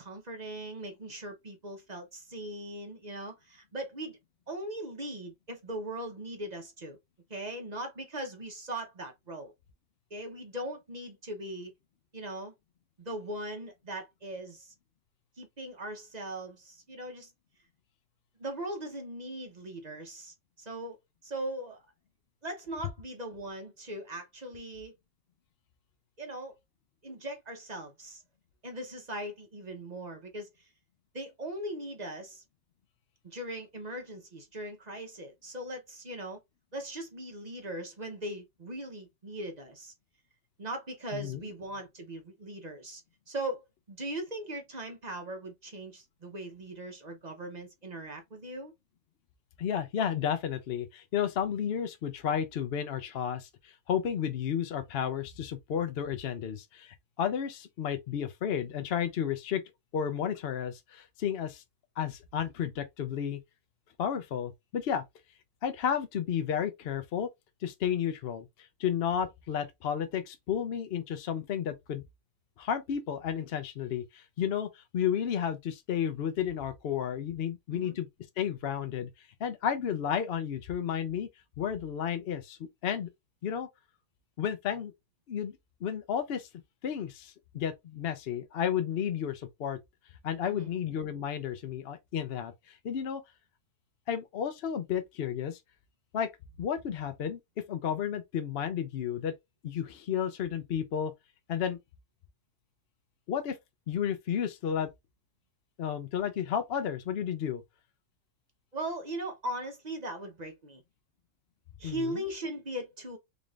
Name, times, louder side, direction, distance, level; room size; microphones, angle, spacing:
voice 1, 0.0-4.2 4.5-7.0 7.3-9.5 10.1-11.7 12.1-12.5 13.0-14.7 15.4-17.3 18.4-21.0 21.2-21.8 22.4-25.0 26.2-26.6 27.0-28.2 28.6-30.7 31.1-32.4 33.2-36.4 36.7-39.9 40.6-43.0 43.3-43.6 43.9-48.7 77.7-78.0 90.5-90.7 108.7-110.8 111.8-113.2, right 1 dB, 35° right, 0.7 m, -39 dB
voice 2, 49.6-59.6 59.9-61.6 62.0-63.4 64.0-65.0 65.6-67.3 67.6-72.0 72.6-78.1 78.4-79.1 79.4-81.3 81.6-83.1 83.4-83.7 84.4-84.9 85.3-85.5 85.8-86.5 86.8-89.8 90.2-93.2 94.1-95.6 96.1-96.3 96.6-97.4 97.7-99.3 99.6-101.1 101.5-101.8 103.3-103.6 103.9-104.9 105.8-107.6 111.8-112.2, left 8 dB, 60° left, 0.7 m, -32 dB
3.8 x 3.5 x 2.3 m
omnidirectional pair, 1.5 m